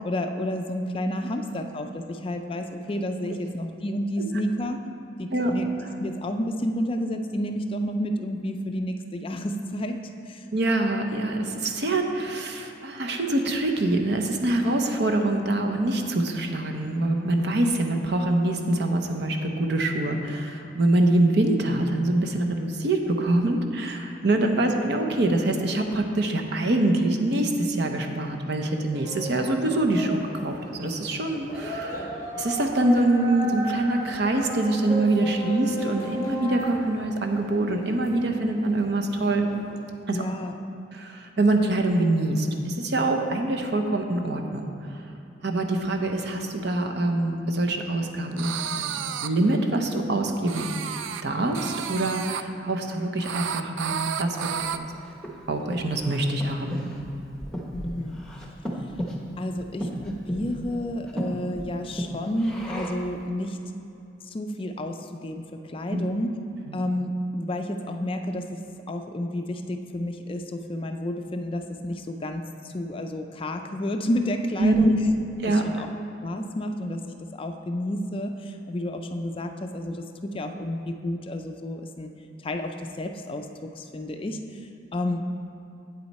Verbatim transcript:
Oder oder so 'n kleiner Hamsterkauf, dass ich halt weiß: „Okay, da sehe ich jetzt noch die und die Sneaker, die k Ja. ne, die sind jetzt auch 'n bisschen runtergesetzt, die nehme ich doch noch mit irgendwie für die nächste Jahreszeit.“ Ja, ja, es ist sehr ah, schon so tricky, ne? Es ist 'ne Herausforderung, da auch nicht zuzuschlagen. Ma man weiß ja, man braucht im nächsten Sommer zum Beispiel gute Schuhe. Wenn man die im Winter dann so 'n bisschen reduziert bekommt, ne, dann weiß man ja, okay, das heißt, ich habe praktisch ja eigentlich nächstes Jahr gespart, weil ich hätte nächstes Jahr sowieso die Schuhe gekauft. Also, das ist schon es ist doch dann so 'n so 'n kleiner Kreis, der sich dann immer wieder schließt und immer wieder kommt 'n neues Angebot und immer wieder findet man irgendwas toll. Also, Ja. wenn man Kleidung genießt, ist es ja auch eigentlich vollkommen in Ordnung. Aber die Frage ist, hast du da, ähm, bei solchen Ausgaben 'n Limit, was du ausgeben darfst, oder kaufst du wirklich einfach nur das, wo du denkst: „Brauche ich und das möchte ich haben?“ Also, ich probiere, äh, ja schon, also, nicht zu viel auszugeben für Kleidung, ähm, wobei ich jetzt auch merke, dass es auch irgendwie wichtig für mich ist, so für mein Wohlbefinden, dass es nicht so ganz zu also, karg wird mit der Kleidung, Mhm. dass es schon Ja. auch Spaß macht und dass ich das auch genieße. Und wie du auch schon gesagt hast, also, das tut ja auch irgendwie gut. Also, so ist 'n Teil auch des Selbstausdrucks, finde ich. Ähm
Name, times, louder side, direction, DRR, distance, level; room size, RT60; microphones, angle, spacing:
voice 1, 0.0-4.8 5.2-5.7 6.0-10.0 10.2-10.4 24.6-24.7 40.1-40.5 57.7-58.2 59.4-63.6 64.3-66.3 66.7-68.6 68.9-74.9 75.5-75.9 76.2-77.0 77.3-82.1 82.4-84.6 84.9-85.3, left 1 dB, 30° left, 6 dB, 0.4 m, -30 dB
voice 2, 10.5-32.1 32.3-39.5 40.1-40.3 40.9-44.7 45.4-50.7 51.2-54.9 55.5-56.9 65.9-66.0 66.7-66.8 74.6-74.9 75.4-75.6, right 2 dB, 60° right, 4 dB, 0.8 m, -25 dB
sound 1, 28.9-39.9, right 1 dB, 15° right, 1.4 m, -35 dB
sound 2, 48.3-49.3 50.5-51.2 51.5-52.4 53.2-54.8, right 8 dB, 75° right, 0.4 m, -31 dB
Breathing, 54.7-63.2, equal, 5° left, 0.8 m, -36 dB
8.6 x 7.7 x 4.2 m, 2.7 s
head